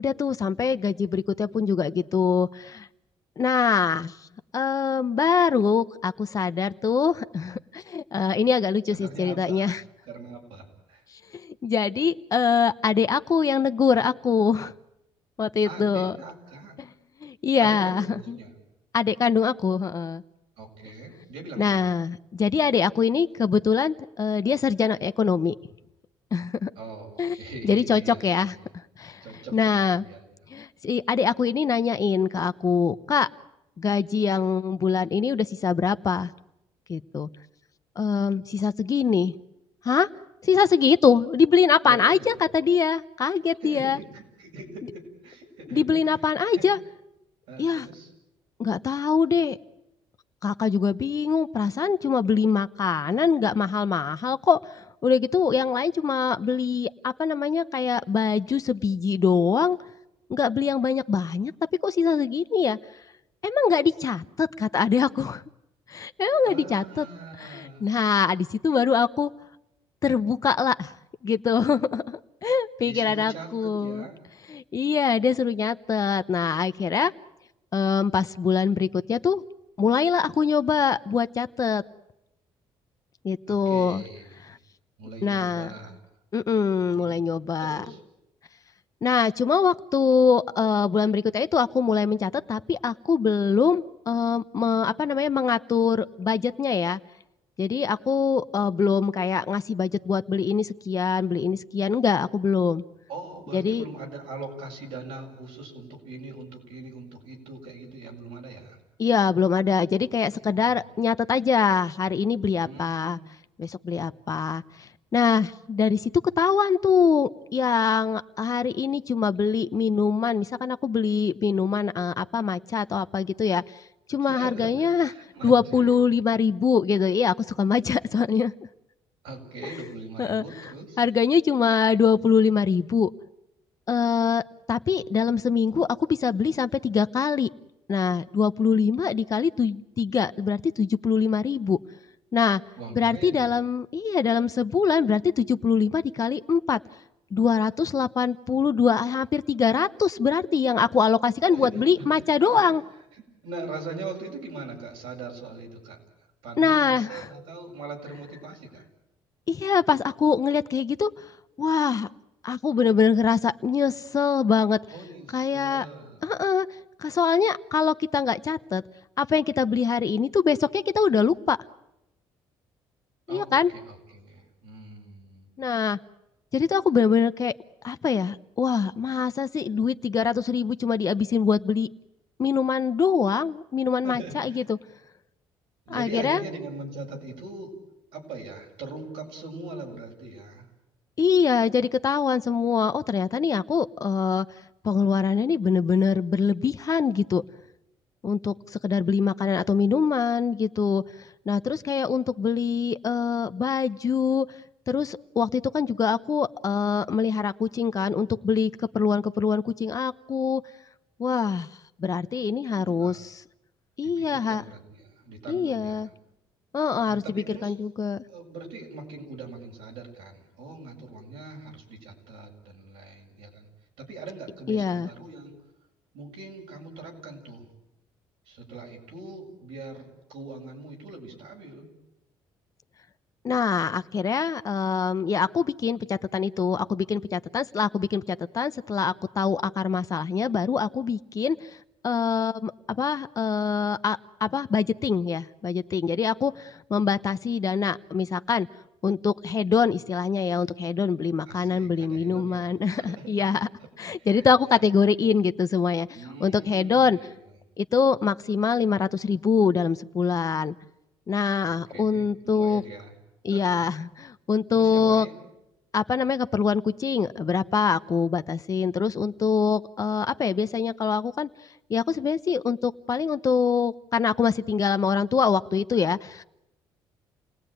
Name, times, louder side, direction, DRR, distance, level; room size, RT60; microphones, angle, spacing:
voice 1, 0.0-2.9 3.4-4.1 4.5-9.8 11.3-14.7 15.4-16.2 16.8-16.9 17.2-18.4 18.9-20.2 21.6-25.6 26.3-26.7 27.2-27.4 27.6-28.5 29.0-29.2 29.5-30.0 30.5-33.3 33.8-36.3 36.9-37.3 38.0-39.3 39.8-40.1 40.4-44.0 45.7-46.8 47.6-47.9 48.6-49.6 50.4-59.8 60.3-61.5 61.8-62.8 63.4-65.4 65.9-67.1 67.4-69.3 70.0-70.9 71.2-74.1 74.5-77.1 77.7-79.4 79.8-81.8 83.2-84.0 85.2-85.7 86.3-87.8 89.0-97.0 97.6-102.8 103.5-103.8 109.0-113.2 113.6-116.1 116.4-123.8 124.1-125.1 125.4-128.5 129.6-129.7 130.2-130.4 131.0-133.1 133.9-134.4 134.7-137.5 137.9-141.8 142.3-142.6 143.0-146.8 147.3-152.8 156.6-157.2 159.5-161.1 161.6-162.1 162.4-164.8 165.3-165.8 166.2-166.7 167.0-168.8 169.2-171.6 173.3-173.7 175.6-176.0 176.5-177.5 177.8-181.9 182.4-184.8 185.9-186.4 191.2-194.5 194.8-197.4 198.2-201.0 201.5-204.5 204.9-210.6 211.2-211.7 212.0-213.2 214.0-214.6 215.5-216.1 216.7-218.2 224.7-225.1 233.4-241.7 242.0-248.7 249.0-253.6 254.0-256.1 256.4-257.2 257.8-260.7 261.3-262.8 263.4-265.3 265.9-271.5 271.9-276.4, left 6 dB, 40° left, 12 dB, 0.9 m, -24 dB
voice 2, 8.9-9.7 10.1-11.0 15.6-16.8 17.6-18.5 20.6-21.9 26.8-28.7 29.2-30.2 41.8-42.5 43.6-46.1 46.5-46.7 47.5-48.1 66.4-67.9 72.8-74.2 83.5-84.5 85.0-86.0 86.8-87.3 87.6-88.0 103.1-108.8 110.5-110.8 112.6-113.1 124.2-125.9 129.2-131.0 142.8-143.5 151.4-152.1 152.4-152.6 153.1-156.0 156.4-158.8 164.9-166.3 173.3-175.5 184.0-184.7 185.9-187.7 188.1-190.7 212.7-213.2 214.0-216.1 217.0-217.7 218.3-223.7 224.0-225.6 226.1-227.7 228.5-231.9 251.5-252.7 253.0-253.5 254.2-254.9 255.2-255.3 256.1-257.3 261.6-263.1 263.5-263.9 264.7-265.4, right 3 dB, 90° right, 1 dB, 7.7 m, -41 dB
29.5 x 19.0 x 9.1 m, 0.89 s
cardioid pair, 100°, 9 cm